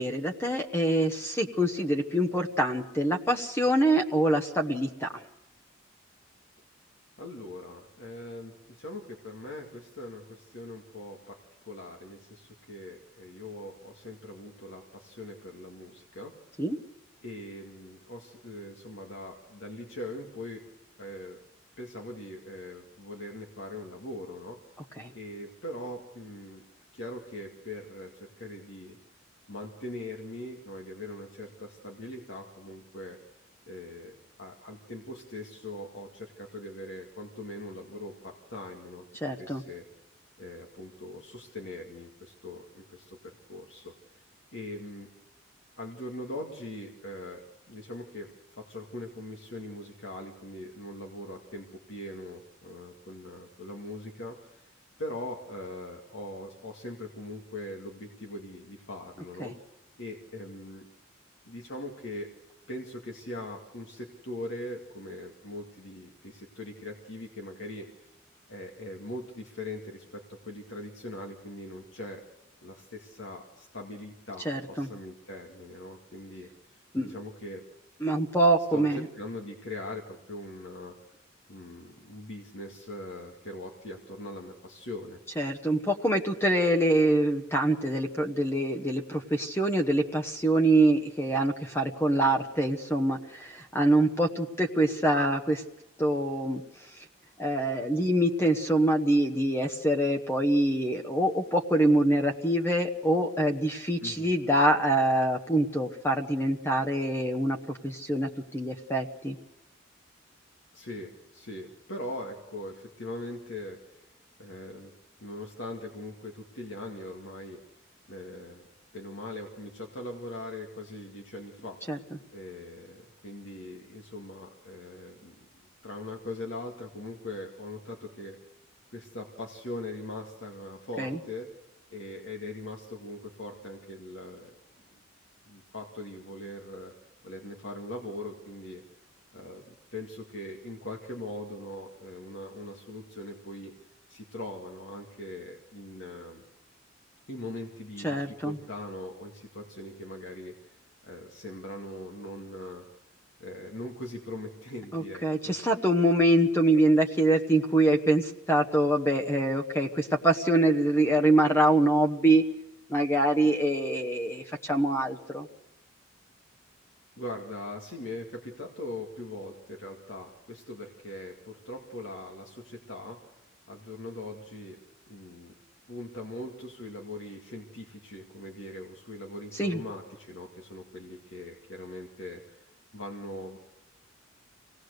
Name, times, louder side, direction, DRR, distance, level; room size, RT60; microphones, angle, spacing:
voice 1, 0.0-5.2 16.6-16.8 25.0-25.1 39.2-39.6 59.4-59.5 74.4-74.9 76.9-77.1 78.0-79.1 85.4-95.6 96.0-97.0 97.4-109.4 121.9-122.0 131.0-131.2 148.0-148.6 154.9-162.4 162.9-165.5 179.5-179.8, right 1 dB, 15° left, 5 dB, 1.0 m, -25 dB
voice 2, 7.2-11.4 11.6-16.4 17.2-20.6 21.0-21.4 21.8-24.6 25.1-26.6 26.9-29.0 29.5-33.2 33.7-39.0 39.4-39.9 40.4-44.2 44.5-45.1 45.8-54.7 55.0-59.5 60.0-60.9 61.4-62.3 62.7-68.1 68.5-72.2 72.6-77.6 78.7-81.0 81.5-85.2 104.0-104.3 110.7-114.0 114.4-114.9 115.2-117.6 118.1-118.6 118.9-121.8 122.3-125.5 125.8-128.4 128.9-131.5 131.9-134.5 134.9-135.0 135.5-136.9 137.2-138.8 139.3-143.7 144.1-146.4 147.3-150.8 151.0-152.9 153.4-155.5 167.2-173.2 173.7-174.8 175.1-175.5 175.9-183.6, left 1 dB, 80° left, 0 dB, 2.2 m, -41 dB
26.0 x 18.0 x 6.6 m, 0.95 s
head